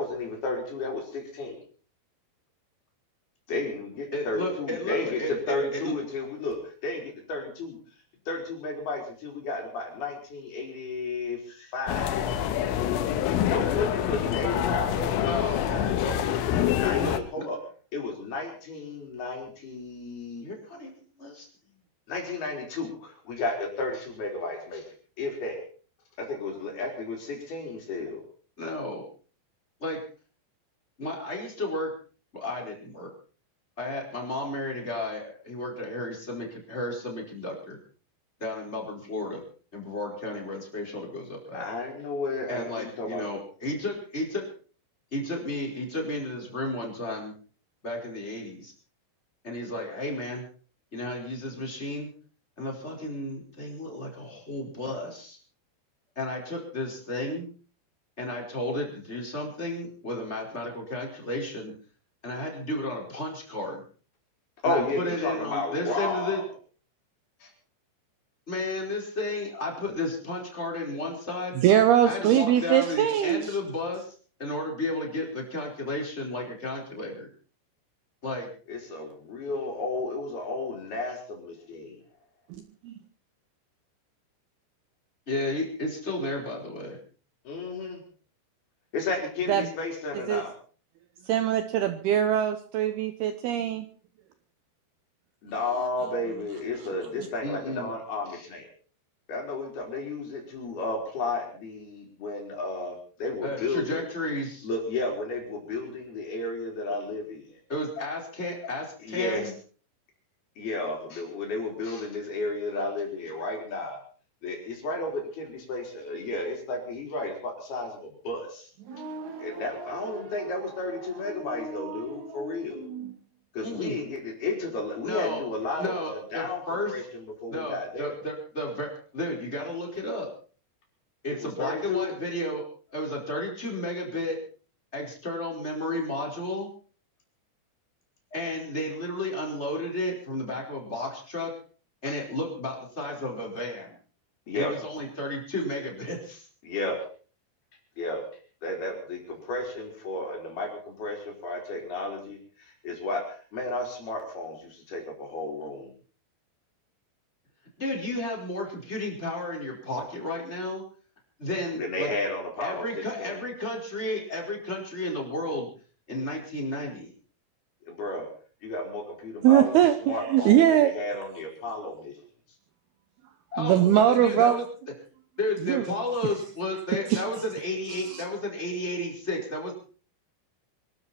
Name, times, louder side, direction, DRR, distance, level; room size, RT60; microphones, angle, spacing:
voice 1, 0.0-1.6 3.5-7.8 8.3-12.5 13.2-16.2 16.5-17.6 17.9-20.5 22.1-24.9 25.2-25.6 26.2-28.2 41.5-43.3 64.6-66.4 67.4-67.5 78.7-82.0 87.5-88.0 88.9-90.5 95.4-98.7 99.3-104.0 104.6-107.6 109.1-109.5 110.6-114.0 114.4-118.7 119.4-122.8 123.5-126.6 126.9-128.1 131.3-132.1 142.1-142.2 144.5-144.8 146.6-147.0 148.0-148.3 148.6-152.4 152.8-155.9 161.7-163.5 167.8-168.3 168.6-172.2, left 2 dB, 50° left, 1 dB, 5.8 m, -33 dB
voice 2, 4.1-5.9 15.2-15.6 17.0-17.4 20.4-20.9 21.2-21.5 28.6-29.0 29.8-30.0 31.0-31.9 32.3-33.1 33.8-37.8 38.4-39.4 39.7-41.6 42.5-44.5 45.1-47.3 47.8-48.7 49.4-50.4 50.9-52.1 52.6-55.4 56.2-57.5 58.2-61.7 62.2-63.8 64.6-66.4 68.5-71.6 72.0-77.3 78.2-78.5 85.3-87.0 97.4-97.9 103.4-104.7 107.7-109.5 123.6-124.0 125.0-125.4 125.8-126.9 127.5-130.3 131.2-132.6 132.9-134.4 134.9-136.7 138.3-141.5 142.0-143.9 144.5-146.5 157.8-160.8 161.4-162.1 162.6-165.7 166.1-167.1 173.5-174.6 175.4-179.7, left 1 dB, 15° left, 0 dB, 4.5 m, -32 dB
sound 1, 11.9-17.2, left 11 dB, 90° left, 3.8 m, -26 dB
voice 3, 71.6-73.6 82.5-83.0 89.5-89.7 90.3-90.4 91.3-93.9 169.4-169.9 170.3-170.9 173.6-174.6 175.6-175.8 177.1-177.2 178.1-178.2, right 11 dB, 90° right, 10 dB, 2.2 m, -21 dB
sound 2, 118.8-123.2, right 4 dB, 45° right, 3.0 m, -40 dB
26.0 x 12.5 x 4.3 m, 0.40 s
omnidirectional pair, 5.8 m